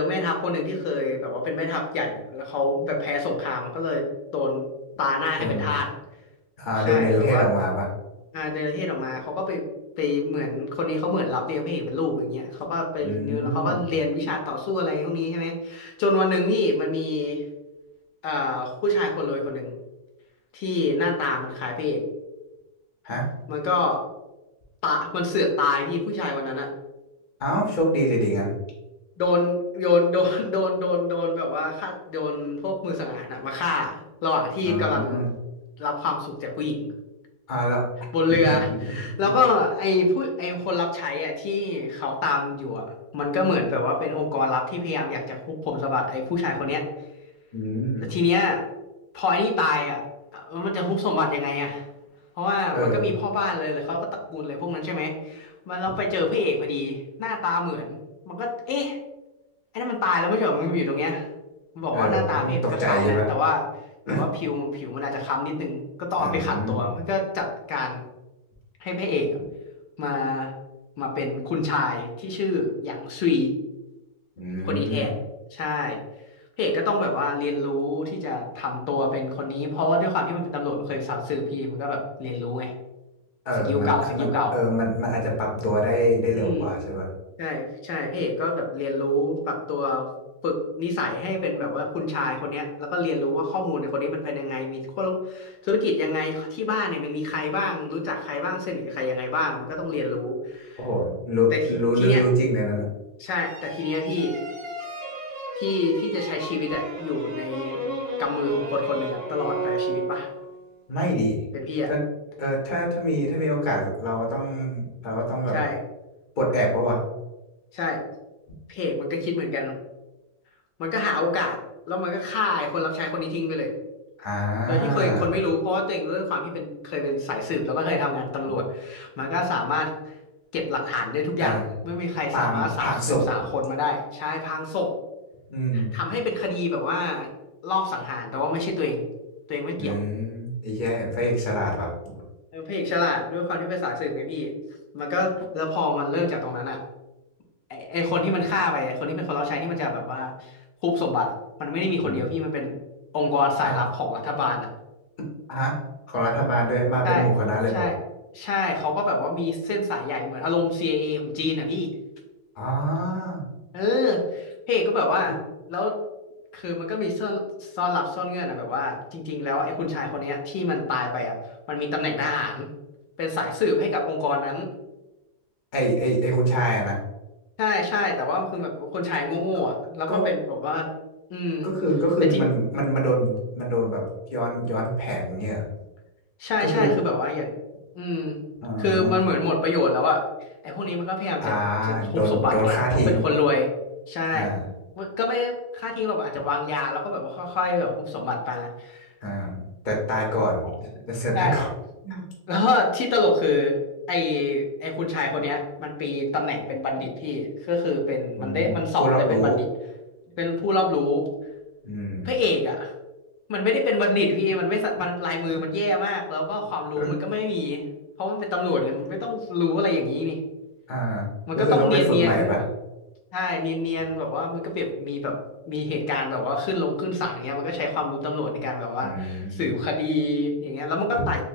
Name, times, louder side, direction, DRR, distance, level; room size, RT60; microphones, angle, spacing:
voice 1, 0.0-4.0 4.3-4.7 5.0-5.9 6.9-7.5 8.3-9.6 10.0-17.4 18.2-19.7 20.5-22.0 23.5-24.0 24.8-26.7 29.2-34.0 34.2-35.2 35.8-36.9 38.1-42.8 43.1-46.8 48.0-48.6 49.1-50.0 50.3-51.9 52.4-58.0 58.3-59.0 59.7-61.3 61.8-63.6 64.1-68.0 68.8-69.3 70.0-70.5 71.0-73.5 74.6-75.2 75.5-76.0 76.6-82.7 83.6-84.6 86.3-86.7 87.4-90.1 90.4-100.8 101.5-101.6 102.0-102.2 103.2-104.3 105.6-107.8 108.2-110.3 111.5-111.9 115.5-115.8 117.7-118.0 118.7-119.7 120.8-121.6 121.9-123.7 124.7-130.1 130.5-134.9 135.7-137.3 137.6-139.0 139.5-140.0 142.5-144.5 144.9-146.8 147.7-150.5 150.8-151.3 151.6-152.7 153.1-154.7 157.0-157.3 157.7-157.9 158.3-161.9 163.7-165.4 165.7-166.0 166.5-171.4 171.7-172.7 173.2-174.7 177.6-180.9 181.3-181.7 182.3-182.4 186.4-187.5 188.0-188.4 188.8-190.2 190.6-193.7 194.1-194.5 195.0-199.1 200.6-200.7 201.3-201.6 202.5-203.8 204.1-209.7 210.4-211.3 212.2-212.9 213.5-217.8 218.2-220.4 221.5-222.5 223.3-225.4 225.7-231.5, left 3 dB, 75° left, 2 dB, 1.3 m, -26 dB
voice 2, 5.4-5.7 6.6-7.9 13.0-13.8 23.0-23.3 27.4-28.5 34.6-35.3 37.5-37.8 38.3-38.8 39.1-39.2 47.5-48.1 52.7-53.1 61.9-63.3 64.1-64.2 66.2-66.9 74.4-75.1 83.4-87.1 100.8-102.9 110.9-111.4 111.9-112.0 112.4-115.6 116.4-117.0 124.2-125.3 131.4-131.7 132.3-133.2 135.5-135.9 139.8-142.2 152.0-152.2 153.6-153.8 155.5-155.8 156.1-157.8 162.6-163.5 175.7-177.0 180.1-180.2 181.6-184.0 184.3-185.6 186.6-186.9 188.6-189.2 191.4-193.3 194.3-194.7 199.2-199.6 199.8-200.7 201.1-201.7 202.0-202.2 208.4-209.6 211.8-212.3 215.5-215.6 217.0-217.2 220.9-222.6 229.0-229.7 231.1-231.2, equal, 50° left, -2 dB, 0.5 m, -24 dB
sound 1, 103.4-110.6, right 2 dB, 75° right, 1.6 m, -33 dB
5.2 x 2.1 x 2.5 m, 1.0 s
omnidirectional pair, 2.1 m